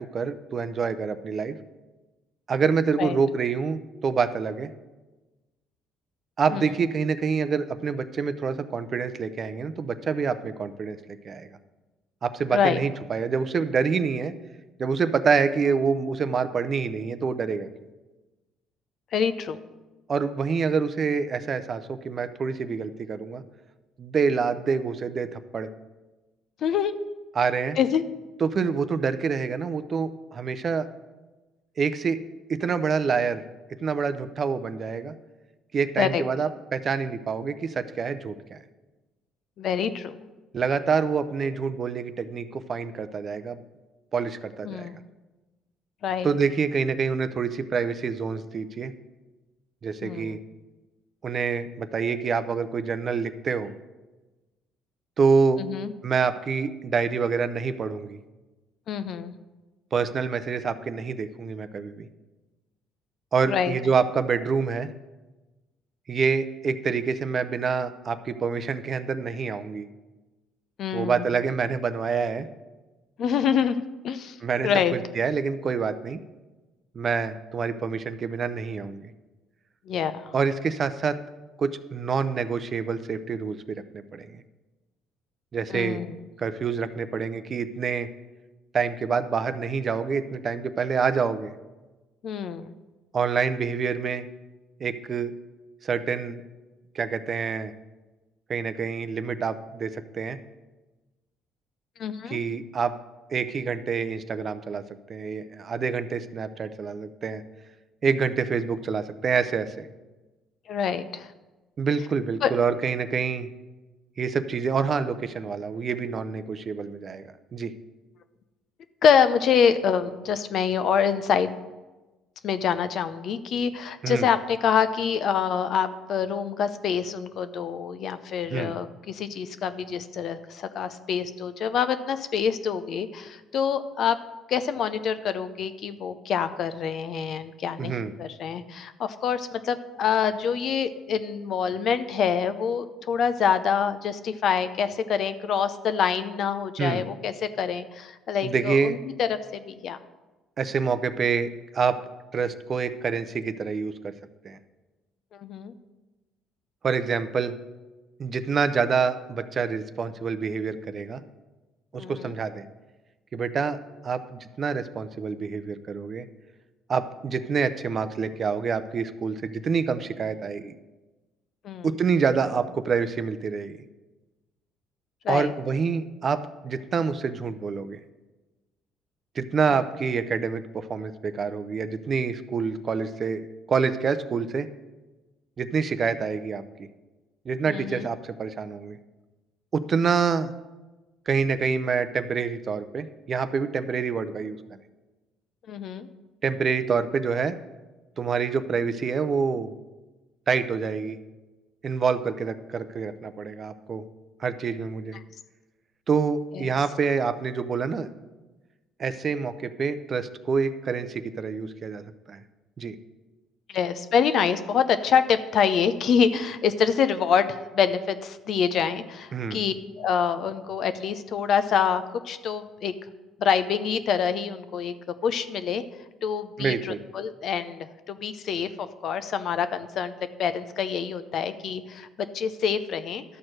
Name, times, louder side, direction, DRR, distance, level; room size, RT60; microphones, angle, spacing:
voice 1, 0.0-1.5 2.5-4.7 6.4-11.0 11.2-11.5 12.2-14.3 14.8-17.7 20.1-23.4 24.0-25.7 27.4-27.8 28.4-30.9 31.8-32.2 32.5-33.4 33.8-35.1 35.7-38.6 40.5-43.6 44.1-44.9 46.2-48.9 49.8-50.4 51.2-53.7 55.2-55.6 56.0-58.2 59.9-62.1 63.3-64.9 66.1-69.9 70.9-72.5 74.4-76.2 76.9-79.1 80.3-81.2 81.6-84.4 85.5-86.0 86.4-88.1 88.7-91.5 93.1-94.3 94.8-95.3 95.8-96.4 96.9-97.7 98.5-100.4 102.3-102.9 103.3-104.8 105.1-107.4 108.0-109.9 111.8-113.5 114.2-117.7 124.0-124.3 128.5-128.7 137.8-138.1 146.8-147.0 148.4-149.0 150.6-151.5 151.7-152.0 152.3-154.1 154.4-154.6 156.8-157.5 158.2-161.2 161.9-162.6 163.3-163.8 164.0-166.3 166.9-170.7 171.8-173.8 175.3-178.0 179.4-183.4 183.7-184.7 185.6-186.9 187.5-189.0 189.7-190.5 191.3-194.6 196.4-197.5 198.2-199.7 200.5-201.2 201.8-204.0 204.4-205.2 206.1-208.1 209.0-212.4 212.8-213.0 219.3-219.6 226.6-227.0, right 5 dB, 40° right, 11 dB, 0.5 m, -27 dB
voice 2, 19.1-19.6 26.6-27.0 27.8-28.0 36.0-36.2 39.6-40.1 44.6-45.0 46.0-46.3 50.0-50.4 55.6-55.9 58.9-59.3 63.4-63.7 70.8-71.3 73.2-74.4 74.6-74.9 79.9-80.3 85.7-86.2 92.2-92.7 102.0-102.4 110.7-111.3 112.4-112.5 119.0-121.6 122.4-134.2 134.5-137.9 138.2-150.0 155.3-155.7 162.0-162.3 171.6-171.9 175.2-175.5 179.7-179.8 187.7-188.1 195.7-196.1 206.5-206.7 213.7-222.9 223.4-224.9 225.2-225.8 226.2-232.1 232.3-233.2, left 7 dB, 60° left, 12 dB, 0.6 m, -26 dB
12.0 x 4.4 x 6.4 m, 1.1 s
cardioid pair, 105°, 0 cm